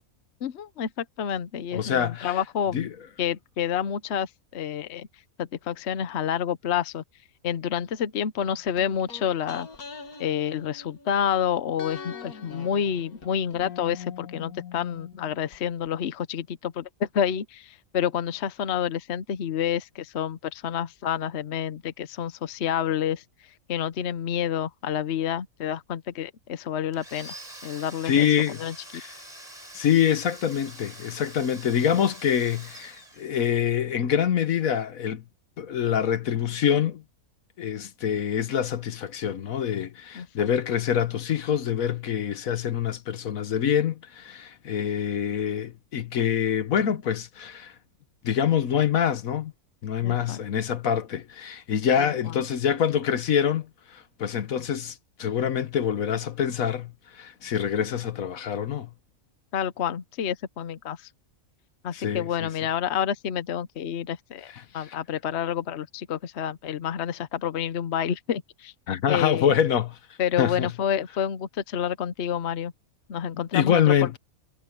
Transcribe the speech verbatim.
Ujú, exactamente, y O es sea, un trabajo di- que, que da muchas eh, satisfacciones a largo plazo. En, durante ese tiempo no se ve mucho la, eh, el resultado o es, es muy, muy ingrato a veces porque no te están agradeciendo los hijos chiquititos porque estás ahí, pero cuando ya son adolescentes y ves que son personas sanas de mente, que son sociables, que no tienen miedo a la vida, te das cuenta que eso valió la pena, el darles eso sí, cuando eran chiquitos. sí, exactamente, exactamente. Digamos que eh, en gran medida el- la retribución este, es la satisfacción, ¿no? De, de ver Exacto. crecer a tus hijos, de ver que se hacen unas personas de bien, eh, y que, bueno, pues digamos, no hay más, ¿no? No hay más en Exacto, esa parte. Y ya, tal cual. entonces, ya cuando crecieron, pues entonces seguramente volverás a pensar si regresas a trabajar o no. Tal cual. Sí, ese fue mi caso. Así que Sí, sí, bueno, sí. mira, ahora, ahora sí me tengo que ir este, a, a preparar algo para los chicos, que ya el más grande ya está por venir de un baile. Ah, Eh, bueno. pero bueno, fue, fue un gusto charlar contigo, Mario. Nos encontramos en otra Igualmente, oportunidad.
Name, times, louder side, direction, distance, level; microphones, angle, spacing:
voice 1, 0.4-2.9 3.2-5.1 5.4-7.0 7.4-9.7 10.2-23.2 23.7-27.3 27.6-28.3 28.6-28.7 40.1-40.5 50.0-50.4 52.0-52.4 59.5-61.1 61.8-68.7 69.1-69.6 70.2-72.7 73.1-74.2, left 9 dB, 55° left, 1.0 m, -29 dB
voice 2, 1.7-2.3 2.7-2.9 28.0-28.6 28.9-29.1 29.7-35.2 35.6-37.0 37.6-47.7 48.2-49.5 49.8-58.9 61.9-62.5 68.9-70.0 70.4-70.7 73.5-74.2, left 8 dB, 70° left, 1.4 m, -25 dB
sound 1, 8.4-11.4 11.8-15.6 15.9-16.0, left 6 dB, 90° left, 2.4 m, -43 dB
Domestic sounds home sounds, 26.9-33.7, right 1 dB, 25° right, 7.6 m, -45 dB
omnidirectional pair, 1.5 m